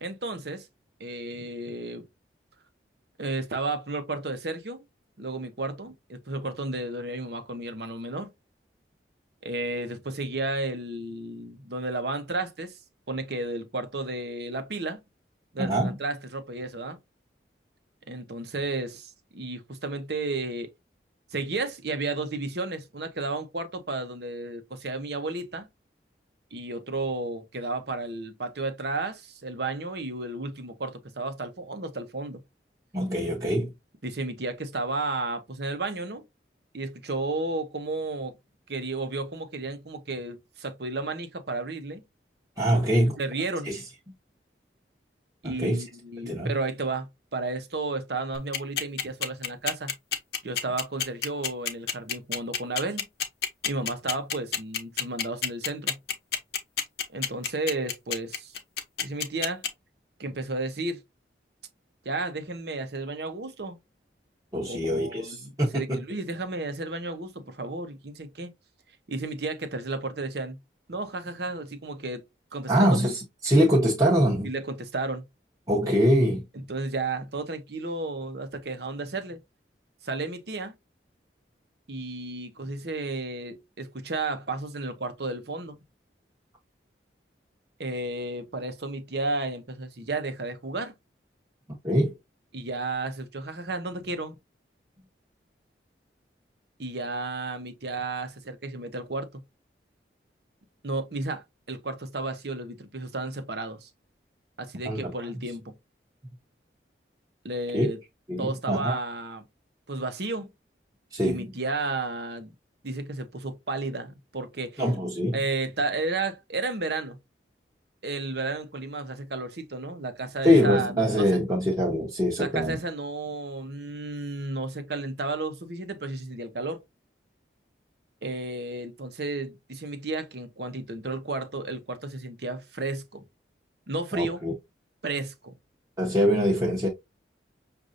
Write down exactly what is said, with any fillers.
Entonces, eh, eh, estaba primero el cuarto de Sergio, luego mi cuarto, y después el cuarto donde dormía mi mamá con mi hermano menor. Eh, después seguía el donde lavaban trastes, pone que del cuarto de la pila, donde lavan Ajá. trastes, ropa y eso, ¿verdad? Entonces, y justamente seguías y había dos divisiones, una que daba un cuarto para donde cosía mi abuelita y otro que daba para el patio de atrás, el baño y el último cuarto que estaba hasta el fondo, hasta el fondo. Ok, ok. Dice mi tía que estaba pues en el baño, ¿no? Y escuchó cómo quería, o vio cómo querían como que sacudir la manija para abrirle. Ah, ok. Se Sí, rieron. sí, sí. Ok, sí, sí, Y, continúa. pero ahí te va. Para esto estaban nada más mi abuelita y mi tía solas en la casa. Yo estaba con Sergio en el jardín jugando con Abel. Mi mamá estaba pues en sus mandados en el centro. Entonces, pues, dice mi tía que empezó a decir, ya, déjenme hacer el baño a gusto. Pues sí, O oyes. dice de que Luis, déjame hacer el baño a gusto, por favor, y quién sé qué. Y dice mi tía que atrás de la puerta decían, no, jajaja, así como que Ah, o sea, contestándole. s- sí le Y contestaron. le contestaron. Ok. Entonces ya, todo tranquilo hasta que dejaron de hacerle. Sale mi tía y cosa dice, escucha pasos en el cuarto del fondo. Eh, para esto mi tía empezó a decir, ya deja de jugar. Ok. Y ya se escuchó, jajaja, no te quiero. Y ya mi tía se acerca y se mete al cuarto. No, Misa, el cuarto está vacío, los vitropisos estaban separados. Así de que Anda, por el pues. tiempo. Ok. Le, todo Ok. Ajá. estaba pues vacío. Y mi Sí. tía dice que se puso pálida. Porque No, pues sí. eh, ta- era, era en verano. El verano en Colima se hace calorcito, ¿no? La casa Sí, pues esa no hace se, considerable. Sí, la casa exactamente. esa no, mm, no se calentaba lo suficiente, pero sí se sentía el calor. Eh, entonces dice mi tía que en cuantito entró al cuarto, el cuarto se sentía fresco. No Ok. frío, fresco. Así había una diferencia.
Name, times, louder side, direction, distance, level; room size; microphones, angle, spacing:
voice 1, 0.0-0.7 1.0-2.0 3.2-4.8 5.2-8.3 9.4-12.8 13.1-15.0 15.5-17.0 18.1-20.7 21.3-25.7 26.5-32.4 34.0-36.2 36.7-38.4 38.7-42.0 43.2-43.7 45.4-49.9 50.4-53.1 53.6-56.0 57.1-58.5 59.0-59.6 60.2-61.0 62.0-63.8 64.7-68.5 69.1-70.6 70.9-72.2 72.5-73.0 74.4-75.2 76.5-79.4 80.0-80.7 81.9-85.7 87.8-90.9 92.5-94.4 96.8-99.4 100.8-103.9 104.6-105.7 107.4-108.0 108.4-109.4 109.9-110.5 111.2-112.5 112.8-114.8 115.3-117.2 118.0-121.4 122.4-126.8 128.2-133.2 133.9-134.4 135.0-135.5, right 2 dB, 65° right, 0.9 m, -32 dB
voice 2, 15.6-16.0 32.9-33.7 42.6-43.2 43.6-43.8 45.4-45.8 46.2-46.5 64.5-66.0 72.7-74.5 75.7-76.4 91.8-92.1 104.8-105.1 107.7-107.9 108.3-108.9 111.1-111.4 114.8-115.4 120.4-122.8 134.1-134.5 136.0-136.9, equal, 20° right, 1.0 m, -24 dB
sound 1, 48.3-59.7, left 8 dB, 55° left, 0.8 m, -28 dB
6.3 x 2.6 x 2.6 m
head